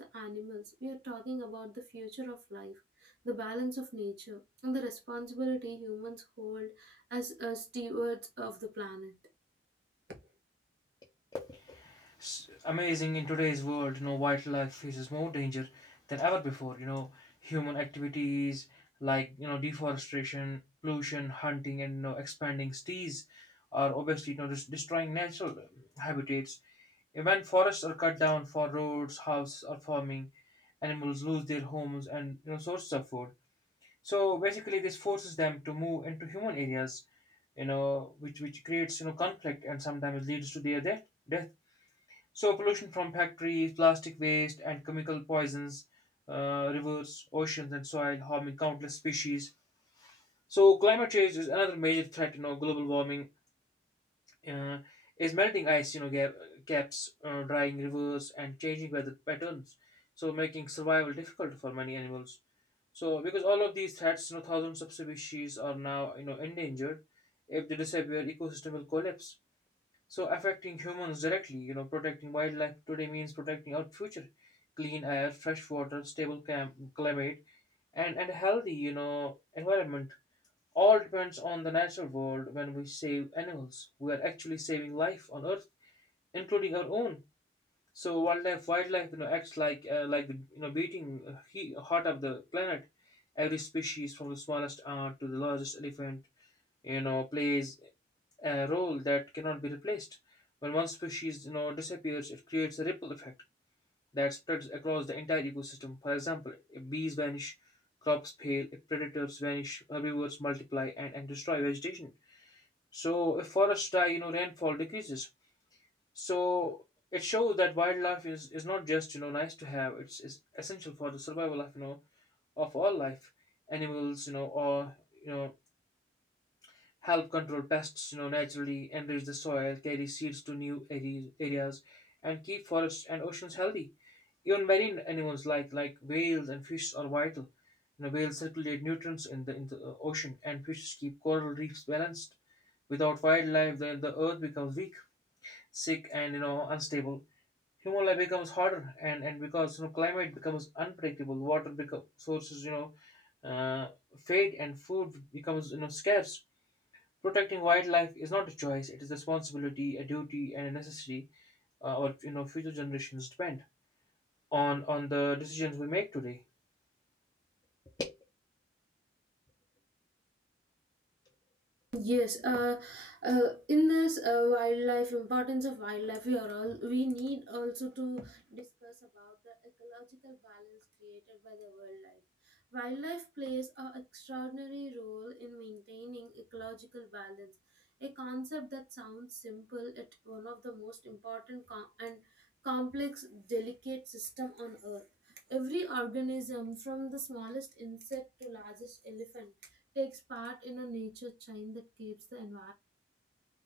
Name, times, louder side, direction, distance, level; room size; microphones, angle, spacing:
voice 1, 0.0-2.7 3.0-9.2 171.9-179.5 179.8-182.2 182.7-187.5 188.0-192.2 192.6-195.0 195.5-199.5 199.9-202.7, equal, 65° right, 1.5 m, -37 dB
voice 2, 11.3-26.9 27.1-30.3 30.8-33.3 33.8-37.0 37.6-41.0 41.3-41.5 42.1-45.8 46.3-49.5 50.0-50.2 50.5-53.3 54.4-59.6 60.2-62.4 62.9-67.0 67.5-69.3 70.1-74.3 74.8-77.6 77.9-80.1 80.7-85.6 86.3-87.2 87.9-92.8 93.4-96.2 96.8-97.9 98.4-100.1 100.6-103.3 104.1-107.5 108.0-112.6 112.9-115.3 116.1-116.8 117.1-122.0 122.6-123.2 123.7-124.9 125.2-125.5 127.0-134.2 134.4-137.5 138.0-142.3 142.9-145.0 145.4-147.2 147.8-153.9 154.3-156.4 157.2-161.5 161.8-163.6 164.5-166.4 168.0-168.1, left 2 dB, 25° left, 0.7 m, -33 dB
3.7 x 2.4 x 4.0 m
head